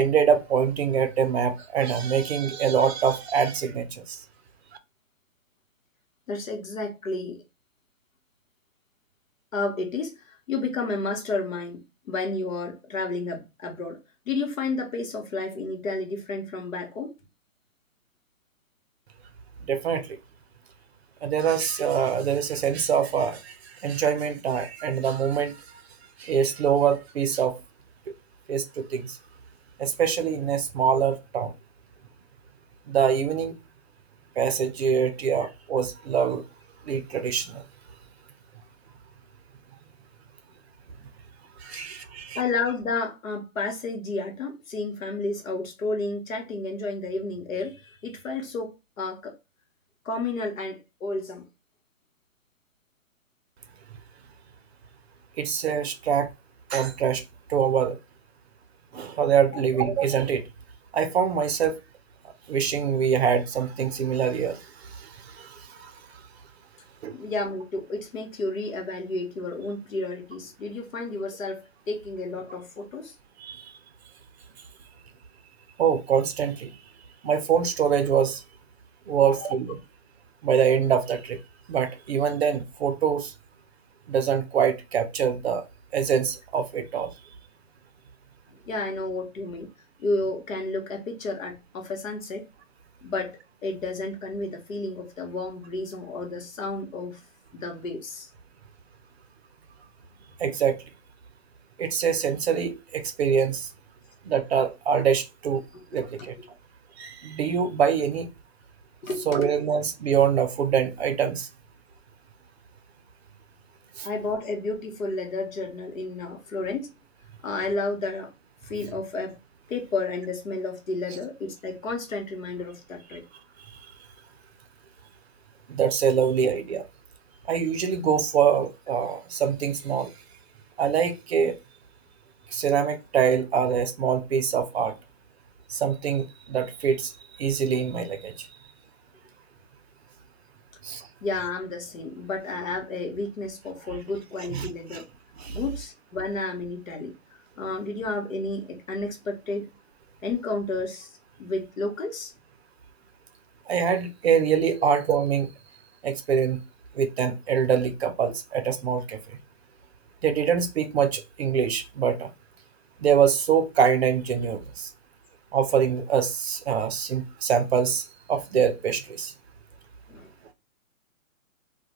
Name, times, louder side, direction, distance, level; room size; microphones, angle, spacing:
voice 1, 0.0-4.2 19.7-20.2 21.2-25.6 26.2-27.6 28.5-29.2 29.8-31.5 32.9-33.5 34.4-36.4 36.9-37.6 41.6-42.4 55.4-56.3 56.7-57.2 57.5-58.0 58.9-60.4 60.9-61.8 62.5-65.9 67.0-67.1 73.4-73.7 75.8-76.7 77.2-78.4 79.1-79.8 80.4-81.4 81.7-83.3 84.1-85.6 85.9-87.1 100.4-100.8 101.8-103.7 104.3-105.6 105.9-106.4 107.0-108.3 109.3-111.5 114.0-114.1 123.8-123.9 125.7-126.8 127.5-130.1 130.8-131.6 132.5-134.9 135.7-137.1 137.4-138.5 140.8-141.1 144.5-144.7 145.4-145.6 153.7-155.5 156.0-156.6 156.9-159.4 160.2-162.3 163.0-164.9 165.5-169.3, right 7 dB, 50° right, 0.5 m, -24 dB
voice 2, 6.3-7.4 9.5-14.0 14.3-17.1 42.3-49.4 50.0-51.5 59.5-59.6 67.1-73.1 79.2-79.5 88.7-89.7 90.0-92.5 93.0-97.2 97.5-98.3 105.7-105.8 106.2-106.3 109.0-109.4 114.0-116.9 117.4-118.3 118.6-119.4 119.7-123.3 141.2-145.1 145.5-147.1 147.6-149.7 150.2-151.1 151.4-152.3 170.1-170.3, left 3 dB, 70° left, 1.0 m, -31 dB
2.4 x 2.2 x 2.8 m
hypercardioid pair, 140°, 42 cm